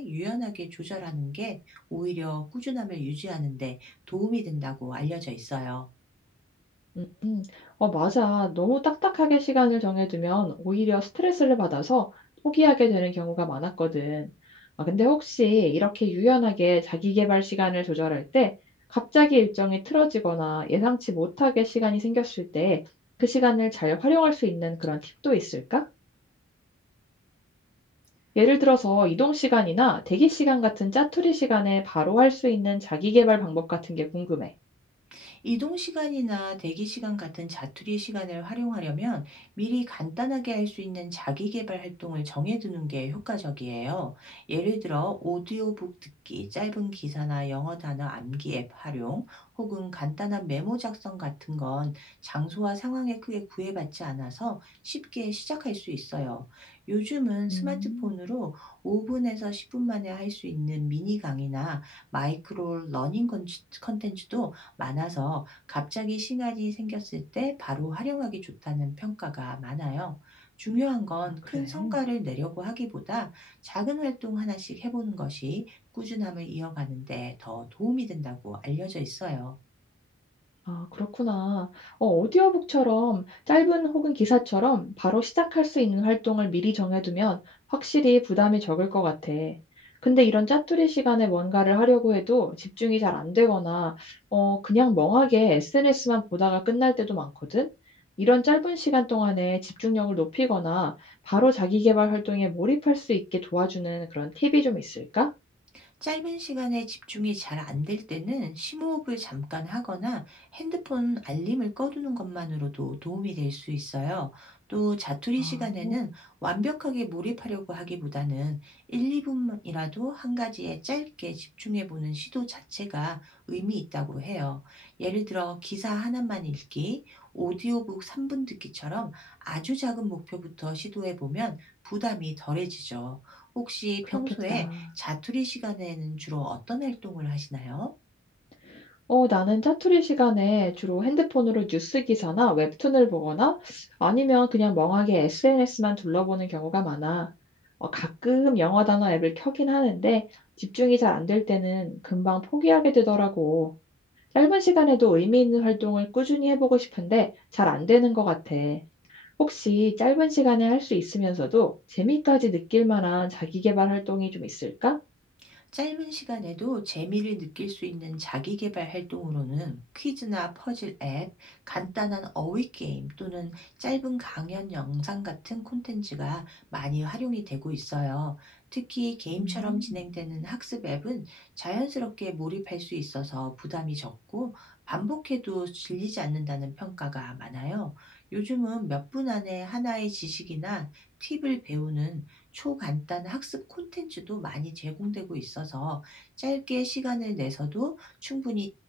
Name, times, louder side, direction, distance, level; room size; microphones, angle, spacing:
voice 1, 0.0-5.9 35.1-45.9 46.2-79.6 105.7-137.9 165.4-198.7, left 1 dB, 5° right, 0.8 m, -32 dB
voice 2, 7.0-12.1 12.4-14.3 14.8-18.5 18.9-22.8 23.2-25.8 28.4-34.5 57.5-58.1 71.5-72.0 80.7-87.4 87.7-89.6 90.0-97.7 98.2-105.3 115.4-116.0 134.5-134.9 138.7-138.8 139.1-147.3 147.8-150.2 150.6-153.7 154.3-157.3 157.5-158.8 159.1-165.0 179.4-180.0, left 2 dB, 30° left, 0.4 m, -23 dB
2.5 x 2.1 x 3.6 m
head